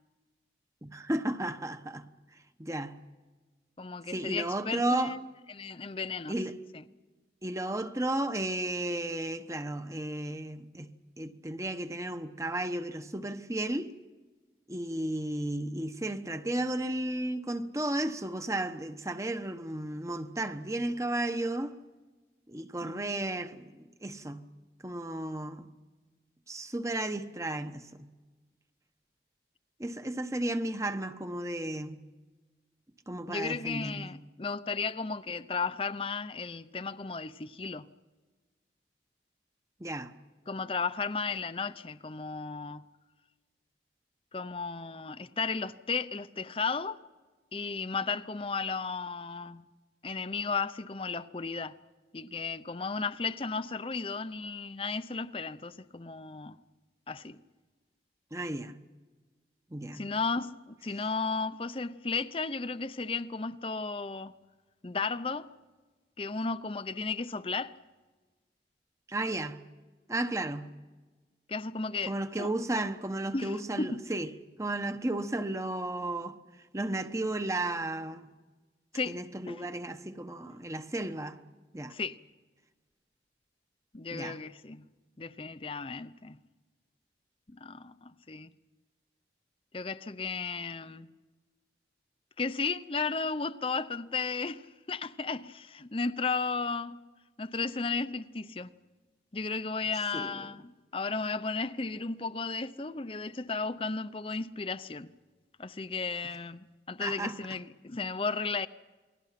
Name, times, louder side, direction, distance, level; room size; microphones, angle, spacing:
voice 1, 0.8-2.1 2.6-3.0 4.1-5.2 6.3-6.6 7.4-13.9 14.7-21.7 22.5-24.5 24.8-25.7 26.5-28.1 29.8-32.0 33.1-34.1 39.8-40.1 58.3-58.8 59.7-60.0 69.1-69.6 70.1-70.7 72.1-74.3 74.6-76.4 76.7-78.3 79.1-81.4 81.7-81.9 84.1-84.4 100.1-100.4 107.0-107.4, right 1 dB, 15° right, 1.0 m, -33 dB
voice 2, 3.8-5.2 5.5-6.3 6.7-6.8 22.8-23.1 33.3-37.9 40.5-42.8 44.3-47.0 47.5-49.6 50.0-51.8 52.1-56.6 57.1-57.4 59.9-64.3 64.8-65.5 66.2-67.7 71.5-72.5 73.3-74.0 78.9-79.2 79.5-79.6 81.9-82.2 83.9-84.8 85.2-86.4 87.5-88.5 89.7-91.1 92.4-97.0 97.4-98.7 99.3-105.1 105.6-108.7, left 4 dB, 30° left, 0.7 m, -34 dB
29.0 x 21.5 x 5.9 m
head